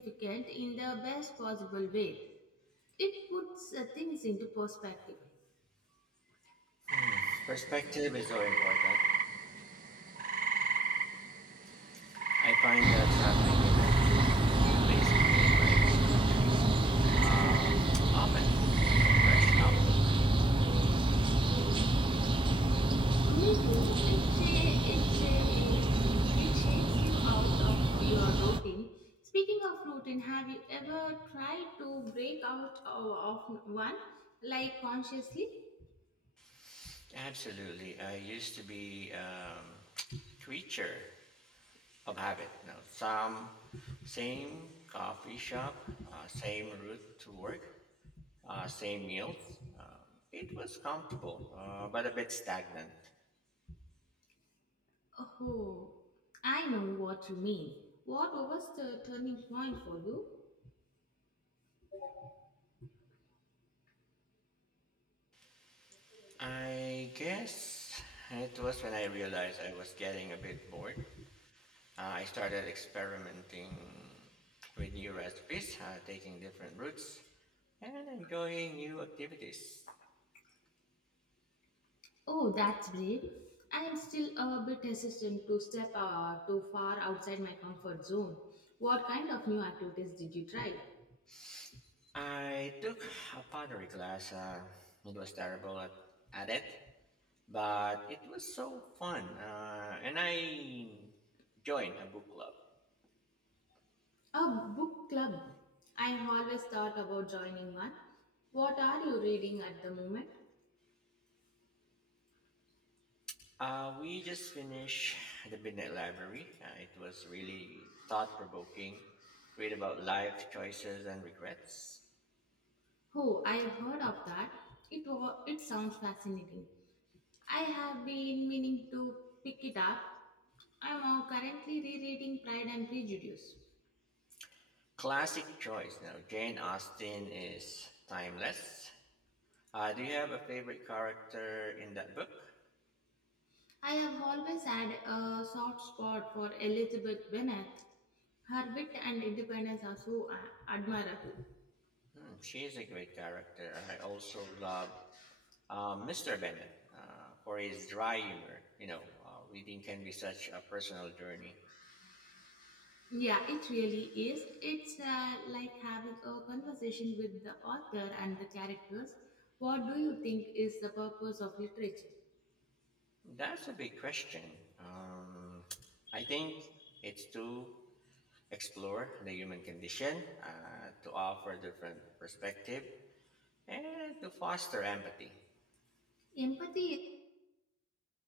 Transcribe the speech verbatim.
significant in the best possible way. It puts uh, things into perspective. Perspective is so important. I find that traveling in a new place um, often gives me a fresh outlook. Me too. It, cha- it, cha- it shakes you out of your routine. Speaking of routine, have you ever tried to break out of of one, like consciously? Absolutely. I used to be um, creature of habit. You know, some same coffee shop, uh, same route to work, uh, same meals. Um, it was comfortable, uh, but a bit stagnant. Oh, I know what you mean. What was the turning point for you? I guess it was when I realized I was getting a bit bored. Uh, I started experimenting with new recipes, uh, taking different routes, and enjoying new activities. Oh, that's brave. I am still a bit hesitant to step uh, too far outside my comfort zone. What kind of new activities did you try? I took a pottery class. Uh, it was terrible at, at it, but it was so fun. Uh, and I joined a book club. A book club. I have always thought about joining one. What are you reading at the moment? Uh, we just finished the Midnight Library. Uh, it was really thought provoking. Read about life choices and regrets. Oh, I have heard of that. It, wa- it sounds fascinating. I have been meaning to pick it up. I am uh, currently rereading Pride and Prejudice. Classic choice. Now, Jane Austen is timeless. Uh, do you have a favorite character in that book? I have always had a soft spot for Elizabeth Bennet. Her wit and independence are so uh, admirable. Hmm, she is a great character. I also love uh, mister Bennet uh, for his dry humor. You know, uh, reading can be such a personal journey. Yeah, it really is. It's uh, like having a conversation with the author and the characters. What do you think is the purpose of literature? That's a big question. Um, I think it's to explore the human condition, uh, to offer different perspective, and to foster empathy. Empathy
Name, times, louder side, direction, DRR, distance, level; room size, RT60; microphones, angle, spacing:
voice 1, 0.0-2.2 3.0-5.1 7.1-7.6 14.6-14.9 23.2-25.9 26.4-28.9 29.3-34.0 34.4-35.5 47.5-47.6 50.5-50.6 55.1-55.9 56.4-57.7 58.1-60.3 61.9-62.3 66.1-66.6 74.8-74.9 82.3-83.3 83.7-88.3 88.8-90.8 104.3-105.4 106.0-107.9 108.5-110.3 117.2-117.6 117.8-118.1 118.9-119.6 123.1-124.6 124.9-126.7 127.5-129.2 129.4-130.1 130.8-133.5 143.8-147.7 148.4-151.5 153.7-153.9 154.4-154.9 161.6-169.1 169.6-172.1 176.1-176.4 177.0-177.1 186.3-187.0, left 1 dB, 40° left, 2 dB, 2.4 m, -38 dB
voice 2, 6.9-9.0 11.6-20.3 36.4-47.6 48.4-50.0 50.3-52.9 65.3-77.2 77.8-79.8 91.3-91.7 92.0-95.9 96.3-96.6 97.5-101.1 101.6-102.5 113.6-119.0 119.6-122.0 134.4-134.5 135.0-139.0 139.7-142.5 152.1-154.9 155.7-156.7 156.9-161.5 173.2-175.6 176.1-176.7 177.0-177.7 178.6-182.9 183.7-185.3, right 1 dB, 5° left, 0 dB, 3.7 m, -42 dB
sound 1, 6.9-11.6 11.8-19.8, right 5 dB, 40° right, 1.9 m, -32 dB
sound 2, 12.8-28.6, right 1 dB, 25° right, 1.0 m, -28 dB
26.5 x 23.5 x 5.1 m, 0.94 s
head